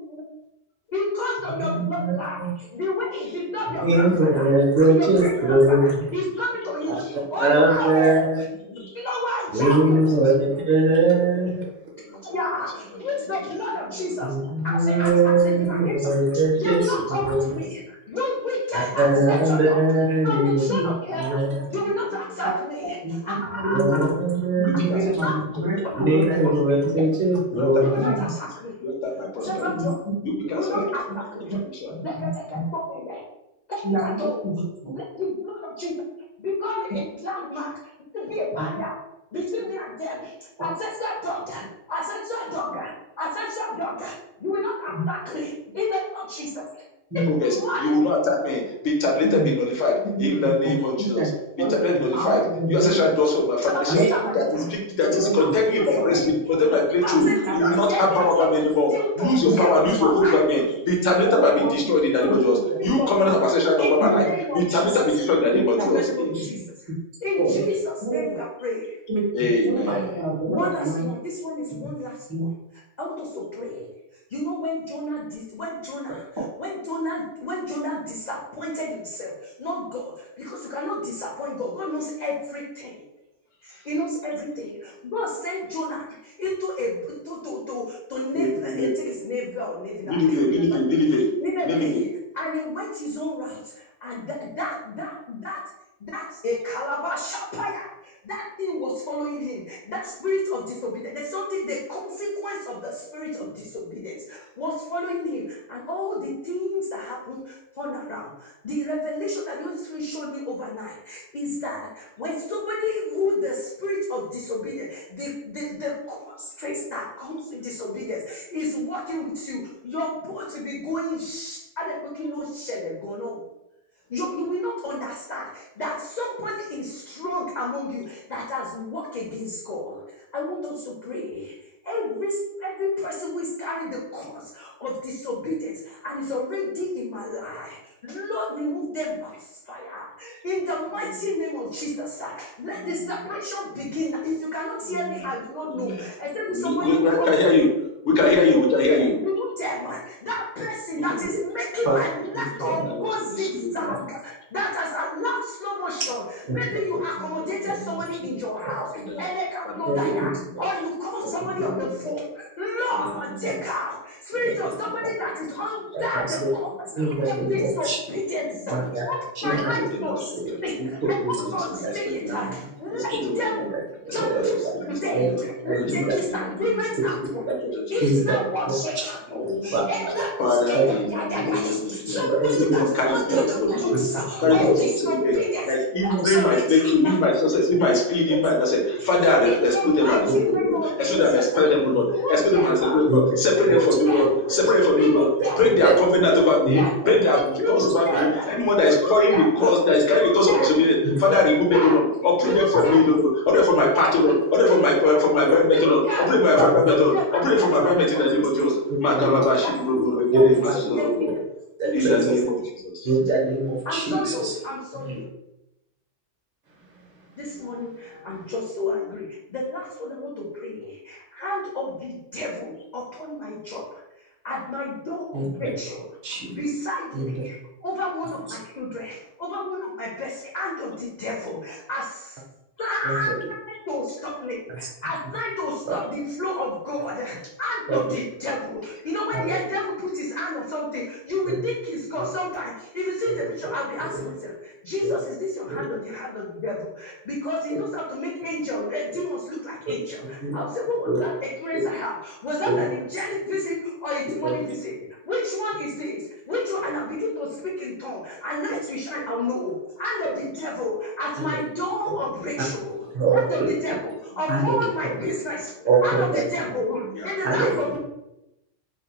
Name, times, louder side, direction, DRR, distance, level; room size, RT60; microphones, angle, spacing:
voice 1, 0.9-4.5 4.8-10.3 12.2-19.8 20.2-21.4 21.7-23.8 24.7-24.8 25.2-25.3 25.9-26.0 26.4-26.5 26.9-27.0 27.8-28.7 29.4-30.0 30.5-31.5 32.0-33.2 33.7-34.4 34.9-35.9 36.4-37.7 38.1-39.0 39.3-44.1 44.4-46.8 47.1-48.0 53.7-54.7 55.1-56.5 57.0-59.8 60.2-60.9 61.3-61.5 62.2-62.4 62.8-63.3 63.8-64.9 65.8-66.9 67.2-69.0 70.5-72.5 73.0-73.9 74.3-76.2 76.6-83.0 83.6-90.8 91.4-92.0 92.3-95.6 96.0-123.4 124.1-131.5 131.8-147.6 148.1-166.7 167.0-168.8 169.0-170.3 170.6-173.7 174.1-174.6 174.9-177.4 177.9-185.7 186.0-187.2 189.0-189.1 189.4-191.8 192.0-193.0 193.5-194.5 194.9-195.6 196.2-197.1 197.6-197.7 198.0-199.7 200.0-200.7 201.2-202.1 202.4-203.2 203.5-204.3 204.6-204.8 205.7-206.3 206.8-208.7 209.2-210.2 210.6-211.4 211.8-212.2 212.5-212.6 213.8-215.2 217.4-226.0 226.5-232.4 232.8-233.3 233.9-254.9 255.3-263.0 263.3-265.7 266.0-268.0, left 1 dB, 55° left, -4 dB, 0.5 m, -30 dB
voice 2, 1.6-2.5 3.8-6.1 7.4-8.4 9.5-11.6 14.3-16.9 17.3-17.5 18.7-20.6 21.2-21.7 23.7-25.0 26.0-28.1 151.3-151.4 151.9-152.0 152.4-152.8 156.5-156.6 159.9-160.1 160.6-160.7 163.4-163.5 165.9-166.5 167.0-168.0 168.7-169.0 169.4-169.9 170.8-171.5 173.1-173.2 173.7-173.8 174.2-174.5 175.1-175.3 175.6-176.0 178.0-178.4 178.7-178.8 179.7-179.8 180.7-180.9 181.4-181.5 182.2-182.8 183.3-183.4 183.9-184.0 184.4-184.7 186.2-186.3 193.1-193.2 193.7-193.8 195.8-195.9 196.7-196.8 197.0-197.1 198.1-198.3 200.6-200.7 201.0-201.2 206.7-206.8 209.1-209.4 210.3-210.6 211.8-212.3 213.0-214.5 215.0-215.2 225.3-225.7 226.2-226.5 227.1-227.3 233.0-233.3 235.9-236.0 237.9-238.0 239.3-239.4 241.5-241.6 242.2-242.3 243.3-243.4 244.0-244.3 245.0-245.1 245.7-245.8 247.7-247.8 250.4-250.6 251.1-251.2 251.7-251.8 252.6-252.7 254.4-254.5 263.1-263.7 264.5-264.7 265.8-266.4 267.4-267.7, right 2 dB, 55° right, -2 dB, 0.7 m, -22 dB
voice 3, 23.0-24.0 24.6-26.4 26.8-27.0 27.5-27.6 28.0-28.2 29.4-29.9 30.7-30.8 31.5-31.6 31.9-32.3 32.5-32.6 33.8-35.0 38.6-38.7 44.9-45.0 47.1-47.3 49.2-49.5 50.1-51.3 51.6-51.8 52.1-53.1 53.9-54.7 55.2-55.5 55.9-56.0 57.2-57.6 59.4-60.1 61.3-61.9 62.3-62.6 63.2-63.3 64.0-64.3 65.5-66.0 66.2-66.3 67.4-67.6 68.0-68.3 69.1-69.2 69.6-71.1 72.3-72.5, right 2 dB, 30° right, -5 dB, 0.4 m, -26 dB
voice 4, 24.6-25.0 25.8-26.0 27.5-27.8 28.1-28.2 28.8-29.7 30.2-30.8 31.4-31.5 31.8-31.9 47.3-51.3 51.7-54.1 54.3-57.3 57.5-64.3 64.5-66.6 67.4-67.7 69.3-70.1 88.3-88.9 90.1-91.3 91.6-92.0 144.8-145.3 145.6-146.1 146.5-147.7 148.1-149.1 150.9-151.2 152.8-153.0 153.3-153.9 157.4-158.3 158.9-159.2 159.6-160.3 161.2-162.0 163.0-163.6 168.8-168.9 169.4-169.6 169.9-170.6 171.0-172.5 172.9-173.7 174.3-174.4 174.7-175.4 175.7-176.8 177.5-178.7 179.4-180.0 180.4-182.2 182.5-184.1 184.4-185.4 185.7-195.3 195.6-211.3 211.9-212.6 212.8-213.1 263.4-263.7 267.0-267.8, left 2 dB, 80° left, 0 dB, 1.0 m, -21 dB
2.5 x 2.1 x 2.8 m, 0.89 s
omnidirectional pair, 1.3 m